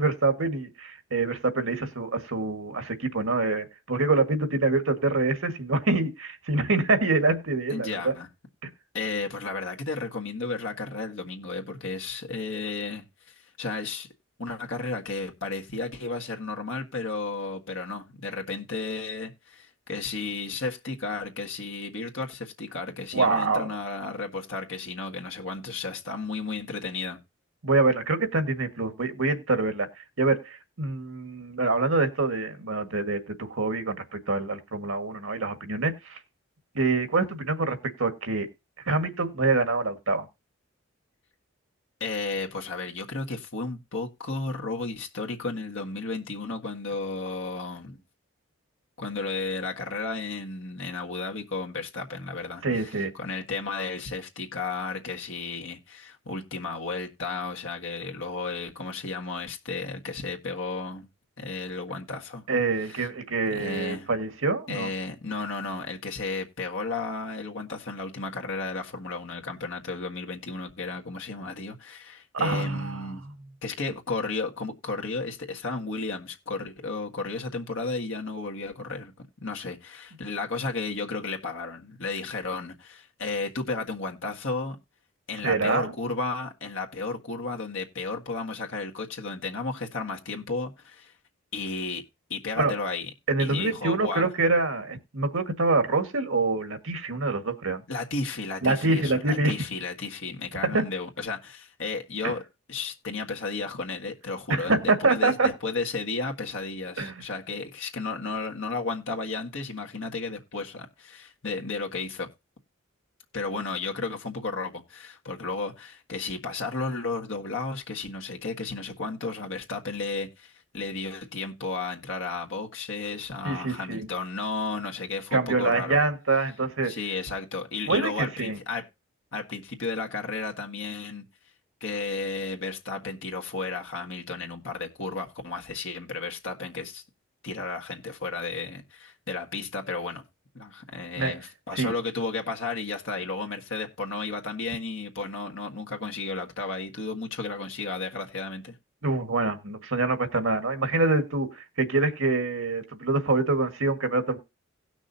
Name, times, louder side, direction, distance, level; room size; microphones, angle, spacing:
voice 1, 0.0-8.1 23.1-23.7 27.6-29.9 30.2-36.2 36.8-38.5 38.9-40.3 52.6-53.1 62.5-64.9 72.3-73.3 85.4-85.9 92.6-92.7 93.3-97.8 98.6-99.6 100.6-100.9 102.2-102.3 104.5-105.5 107.0-107.1 123.5-124.1 125.3-126.9 127.9-128.6 141.2-141.3 141.7-141.9 149.0-154.4, right 3 dB, 80° right, 1.6 m, -25 dB
voice 2, 7.7-8.3 8.9-14.1 14.4-27.2 42.0-48.0 49.0-61.1 61.4-62.4 62.8-63.1 63.5-64.1 64.7-73.3 73.6-79.1 79.4-84.8 85.3-91.1 91.5-92.0 92.3-93.1 93.4-94.2 97.9-102.4 102.7-104.7 105.1-112.3 113.3-126.0 126.9-128.8 129.3-131.2 131.8-137.0 137.4-140.2 140.5-148.8, left 3 dB, 70° left, 1.7 m, -33 dB
18.5 x 6.2 x 2.7 m
head